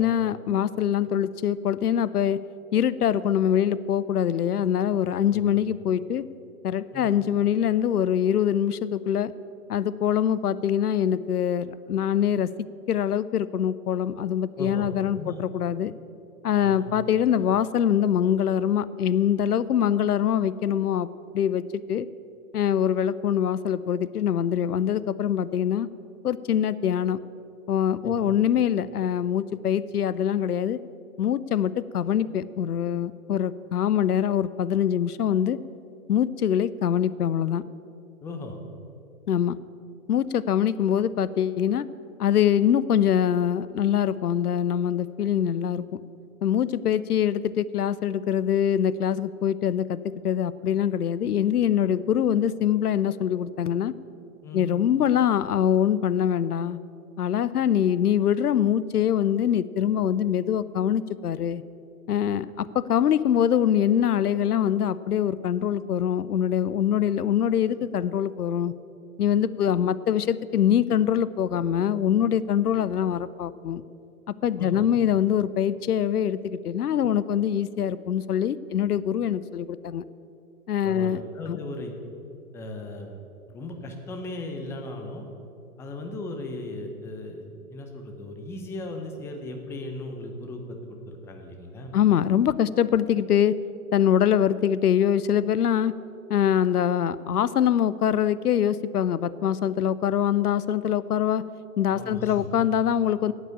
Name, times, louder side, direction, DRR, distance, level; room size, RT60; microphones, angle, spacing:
voice 1, 0.0-2.4 2.7-6.2 6.6-9.3 9.7-12.5 12.9-15.9 16.4-21.1 21.3-22.1 22.5-25.9 26.2-27.2 27.7-30.8 31.2-35.6 36.1-37.6 39.3-39.6 40.1-41.9 42.2-46.0 46.4-50.0 50.2-53.9 54.5-56.8 57.2-61.6 62.1-68.7 69.2-73.8 74.4-80.0 80.7-81.2 81.5-81.6 91.9-93.5 93.9-95.9 96.3-101.4 101.8-103.3, left 9 dB, 85° left, 17 dB, 0.6 m, -24 dB
voice 2, 14.6-14.9 15.2-15.4 16.6-16.9 28.0-28.2 38.2-38.6 54.4-54.7 74.6-74.9 80.8-81.9 82.5-83.2 83.5-85.3 85.8-92.0 101.9-102.5, left 2 dB, 5° left, 4 dB, 0.6 m, -37 dB
8.9 x 8.1 x 8.6 m, 2.7 s
figure-of-eight pair, 125°, 45 cm